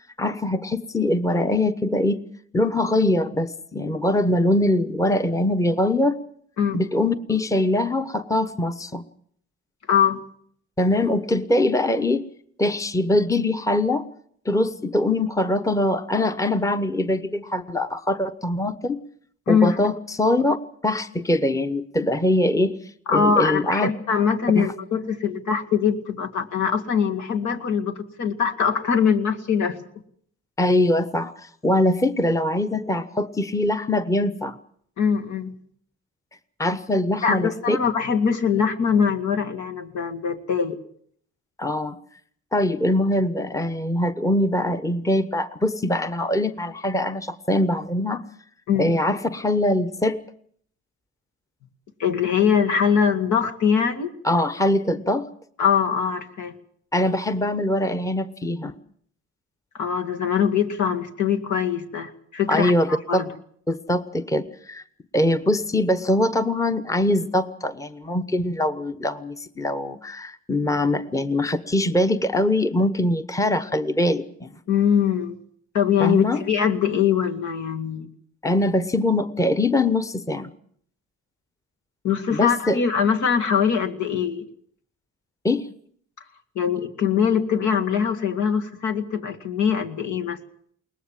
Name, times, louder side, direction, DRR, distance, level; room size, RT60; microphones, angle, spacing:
voice 1, 0.2-2.2 2.5-6.2 6.7-9.0 10.8-12.2 12.6-14.0 14.4-19.0 19.5-20.6 20.8-22.8 23.1-23.9 24.5-24.7 30.6-34.6 36.6-37.8 41.6-42.0 42.5-48.2 48.8-50.2 54.2-55.3 56.9-58.7 62.5-63.2 63.7-64.8 65.1-74.5 76.0-76.4 78.4-80.5 82.3-82.8 85.4-85.7, left 1 dB, 10° left, 10 dB, 1.0 m, -22 dB
voice 2, 9.9-10.2 19.5-19.9 23.1-29.8 35.0-35.5 37.2-40.8 48.7-48.9 52.0-54.1 55.6-56.5 59.7-63.3 74.7-75.4 75.7-78.1 82.0-84.4 86.6-90.4, left 7 dB, 70° left, 5 dB, 2.2 m, -22 dB
21.5 x 19.5 x 7.4 m, 0.62 s
cardioid pair, 90°, 30 cm